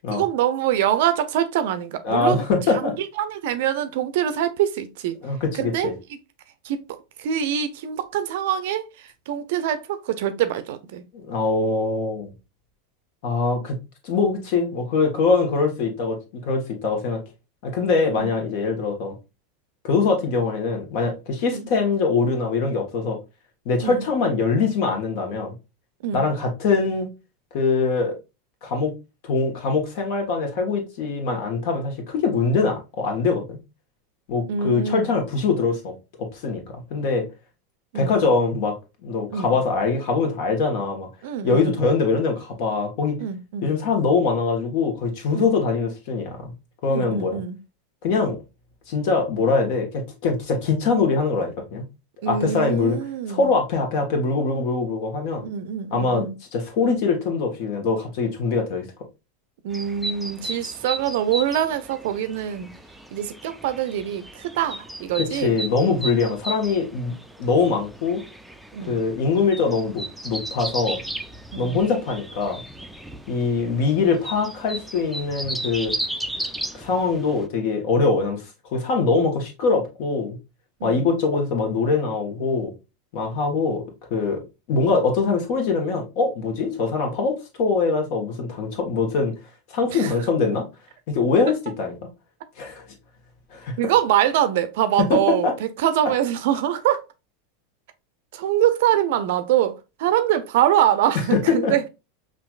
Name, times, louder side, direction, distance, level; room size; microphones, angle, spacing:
voice 1, 0.1-2.4 2.7-5.2 5.5-6.2 6.6-11.0 18.1-18.3 21.5-21.7 23.8-24.1 26.0-26.3 34.5-35.2 37.9-38.1 39.3-39.5 41.2-41.8 43.2-43.7 45.3-45.5 46.9-47.6 52.2-53.5 55.4-56.3 59.6-62.7 63.1-65.6 68.7-69.0 71.5-71.7 80.8-81.0 89.9-90.1 93.8-97.1 98.3-101.9, right 10 dB, 60° right, 0.5 m, -24 dB
voice 2, 2.0-2.9 5.2-5.9 11.1-12.3 13.2-13.7 14.0-17.2 17.6-19.1 19.8-23.2 23.6-25.5 26.1-27.1 27.5-28.2 28.6-28.9 29.2-33.6 34.3-36.6 36.9-37.2 37.9-38.7 39.0-41.1 41.4-43.2 43.6-46.5 46.8-47.4 48.0-48.4 48.9-51.8 52.3-53.0 53.3-55.4 55.9-56.2 56.5-58.8 65.3-67.1 67.4-68.2 68.9-71.0 71.5-72.6 73.3-75.9 76.7-78.4 78.7-80.4 80.8-82.7 83.1-83.8 84.1-89.3 89.7-90.6 91.1-92.0 92.6-92.8 93.5-93.7 95.0-95.5 101.3-101.7, left 4 dB, 55° left, 1.3 m, -23 dB
sound 1, 59.7-77.5, right 1 dB, 5° right, 0.5 m, -35 dB
5.6 x 2.5 x 2.4 m
figure-of-eight pair, 85°, 0 cm